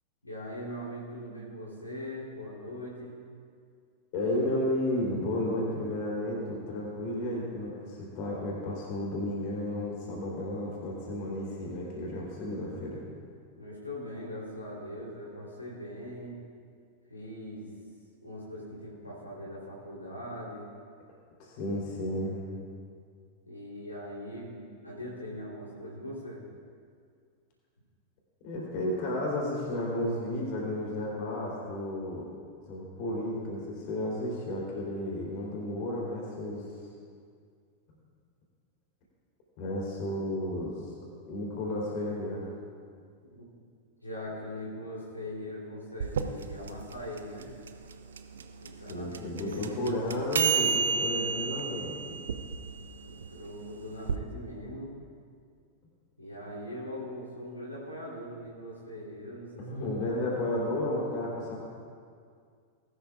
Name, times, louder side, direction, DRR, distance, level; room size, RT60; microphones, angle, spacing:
voice 1, 0.2-3.2 13.6-16.4 17.1-17.7 18.2-20.7 23.5-26.4 43.3-43.5 44.0-47.5 48.6-50.0 53.0-54.9 56.2-60.0, left 1 dB, 85° left, -6 dB, 3.5 m, -41 dB
voice 2, 4.1-13.0 21.4-22.4 28.4-32.3 32.7-36.6 39.6-40.8 41.3-42.5 48.9-52.2 59.6-61.6, left 1 dB, 45° left, -3 dB, 3.6 m, -32 dB
sound 1, 46.0-54.2, right 6 dB, 65° right, 0.6 m, -32 dB
20.0 x 12.5 x 2.5 m, 2.2 s
figure-of-eight pair, 90°, 0 cm